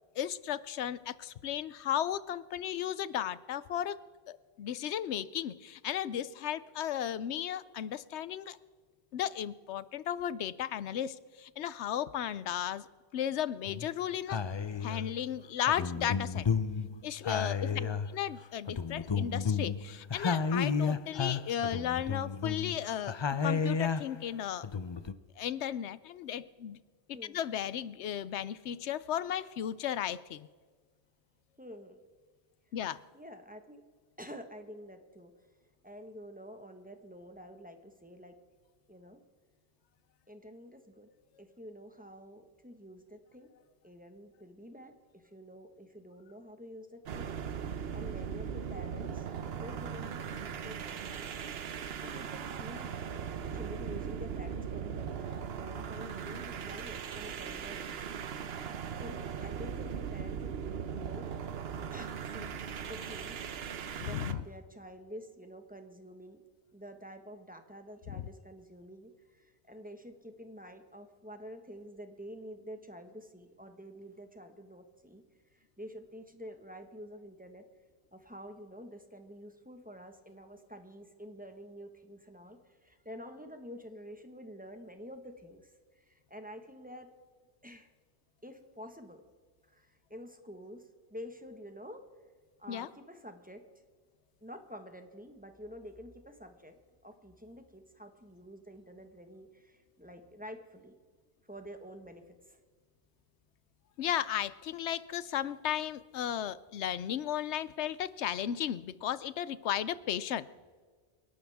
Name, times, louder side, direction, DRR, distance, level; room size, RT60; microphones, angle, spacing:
voice 1, 0.2-4.0 4.3-8.6 9.1-12.9 13.1-14.4 14.8-16.5 17.0-17.8 18.1-23.2 23.4-24.7 25.4-26.8 27.3-30.5 32.7-33.0 64.0-64.4 68.1-68.2 92.7-92.9 104.0-110.5, left 10 dB, 90° left, 17 dB, 0.9 m, -35 dB
sound 1, 13.7-13.9 14.3-15.1 15.7-18.3 18.7-24.2 24.6-25.1, left 5 dB, 35° left, 0.4 m, -32 dB
voice 2, 31.6-32.0 33.1-33.8 34.2-35.3 35.8-38.3 38.9-39.2 40.3-41.1 41.4-43.5 43.8-47.3 47.9-52.9 53.5-58.1 59.0-61.4 61.9-63.4 64.0-66.4 66.7-75.2 75.5-77.6 78.1-87.1 87.6-87.9 88.4-89.2 89.7-92.0 92.6-93.6 94.4-96.7 97.0-100.9 101.5-102.6, equal, 10° right, 6 dB, 1.3 m, -49 dB
sound 2, 47.0-64.4, right 7 dB, 65° right, 1.0 m, -39 dB
28.0 x 11.5 x 3.5 m, 1.5 s
omnidirectional pair, 1.1 m